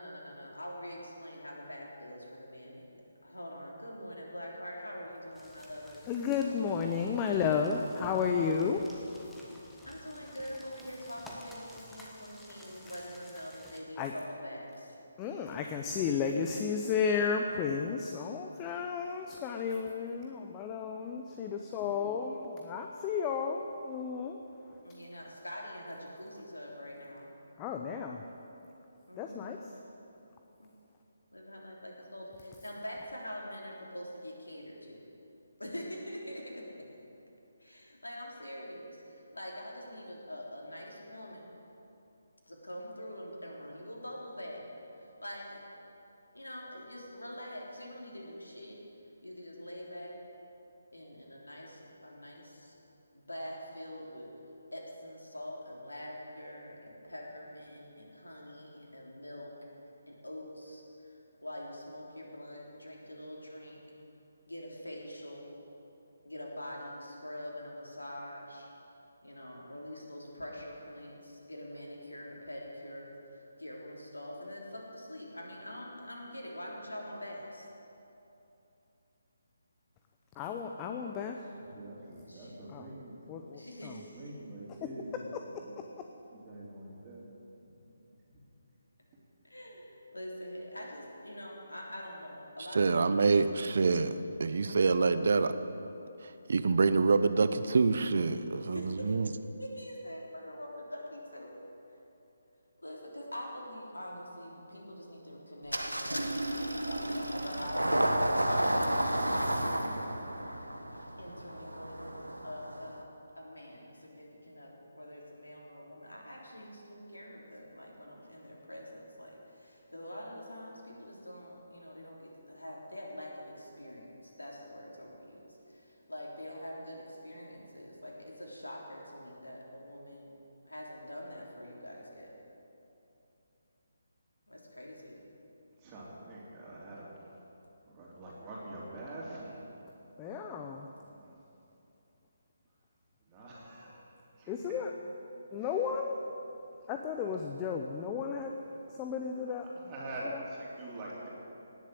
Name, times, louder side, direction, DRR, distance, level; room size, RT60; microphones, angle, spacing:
voice 1, 0.0-6.1 9.8-15.0 24.8-27.3 29.1-29.6 30.6-30.7 31.3-35.0 35.6-36.6 37.6-41.5 42.4-44.7 45.2-45.6 46.3-48.8 49.2-50.2 50.9-52.7 53.1-54.3 54.7-59.5 60.1-63.8 64.5-65.5 66.2-68.7 69.2-77.7 82.2-82.5 83.5-84.3 86.2-86.4 86.8-86.9 87.8-87.9 89.4-93.5 98.7-99.2 99.6-101.5 102.8-109.9 111.2-113.1 113.3-130.3 130.6-132.3 134.5-135.2 140.2-140.6, equal, 80° left, -2 dB, 3.5 m, -45 dB
sound 1, 5.3-13.8, equal, 5° left, 1.5 m, -53 dB
voice 2, 6.1-8.8 14.0-14.1 15.2-24.4 27.6-28.2 29.2-29.6 80.4-81.4 82.7-82.9 83.3-84.0 140.2-140.9 144.5-144.9 145.5-146.1 146.9-148.5 149.0-149.7 150.3-150.4, left 6 dB, 20° left, 4 dB, 0.7 m, -33 dB
voice 3, 81.5-83.2 84.0-85.8 86.3-87.2 87.7-87.8 135.8-137.1 137.9-139.6 141.0-141.3 143.3-144.1 144.4-144.7 145.6-145.8 147.2-147.3 149.6-151.3, right 1 dB, 25° right, -6 dB, 3.2 m, -45 dB
voice 4, 92.7-94.1 94.4-95.5 96.5-99.3, right 4 dB, 55° right, 11 dB, 0.8 m, -26 dB
Engine starting, 105.7-113.0, right 1 dB, 90° right, 1.3 m, -32 dB
18.0 x 7.5 x 8.6 m, 2.9 s
figure-of-eight pair, 145°, 0 cm